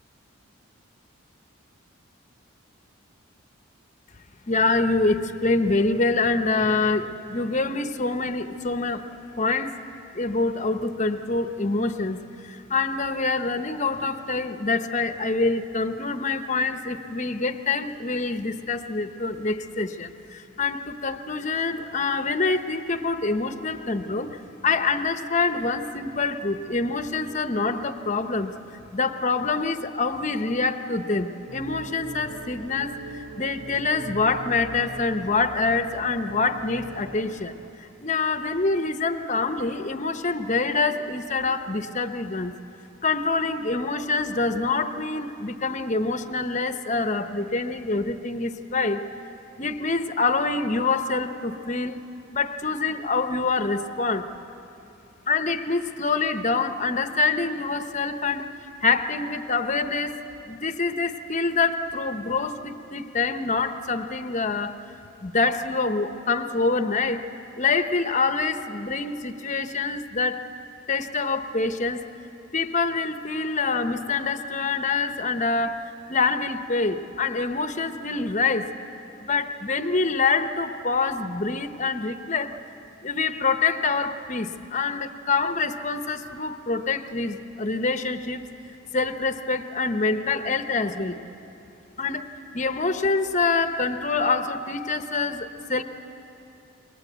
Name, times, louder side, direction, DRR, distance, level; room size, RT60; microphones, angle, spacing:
voice 1, 4.5-9.1 9.4-9.7 10.1-24.3 24.6-28.6 28.9-37.5 38.0-42.5 43.0-49.0 49.6-51.9 52.3-54.3 55.3-58.5 58.8-60.2 60.5-64.7 65.2-67.2 67.6-70.4 70.9-72.0 72.5-75.8 76.1-78.7 79.2-82.5 83.0-88.4 88.9-91.2 92.0-92.3 92.5-95.8, left 3 dB, 35° left, 9 dB, 0.9 m, -25 dB
sound 1, 31.5-37.7, right 3 dB, 70° right, 1.0 m, -40 dB
28.5 x 22.5 x 8.2 m, 2.9 s
head